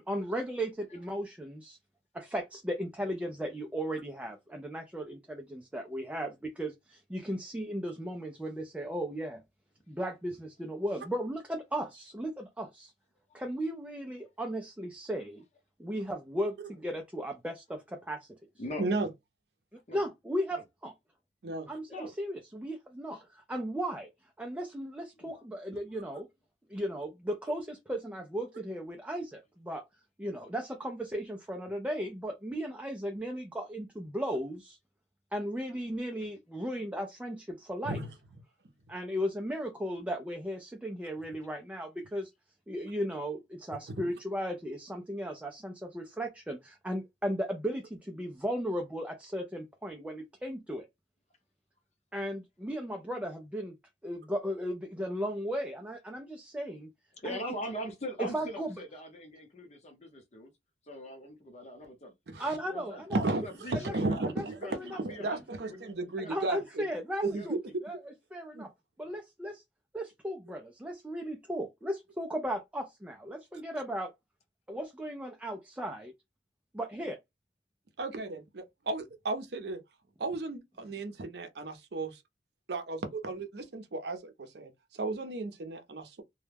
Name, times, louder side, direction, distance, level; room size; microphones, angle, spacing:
voice 1, 0.0-1.8 2.1-9.4 9.9-12.9 13.3-15.4 15.8-18.4 19.9-20.9 21.7-24.1 24.4-26.3 26.7-29.8 30.2-34.8 35.3-38.0 38.9-42.3 42.7-50.9 52.1-53.7 54.0-56.9 57.3-57.4 58.2-58.7 62.4-63.2 63.7-63.9 64.3-65.0 66.3-67.6 67.8-68.7 69.0-69.6 69.9-74.1 74.7-76.1 76.7-77.2, equal, 10° right, 0.3 m, -36 dB
voice 2, 18.8-19.1 21.4-21.7 25.9-26.0 37.8-38.1 44.0-44.1 62.3-62.6 63.1-66.8 67.2-67.8 68.5-68.7 78.0-79.8 80.2-82.2 82.7-86.2, right 2 dB, 65° right, 0.6 m, -34 dB
voice 3, 57.1-60.5 60.8-62.1 62.6-63.0 63.3-64.8 65.0-65.4 65.7-66.6 67.2-67.5, equal, 40° left, 0.7 m, -42 dB
2.2 x 2.1 x 3.3 m
head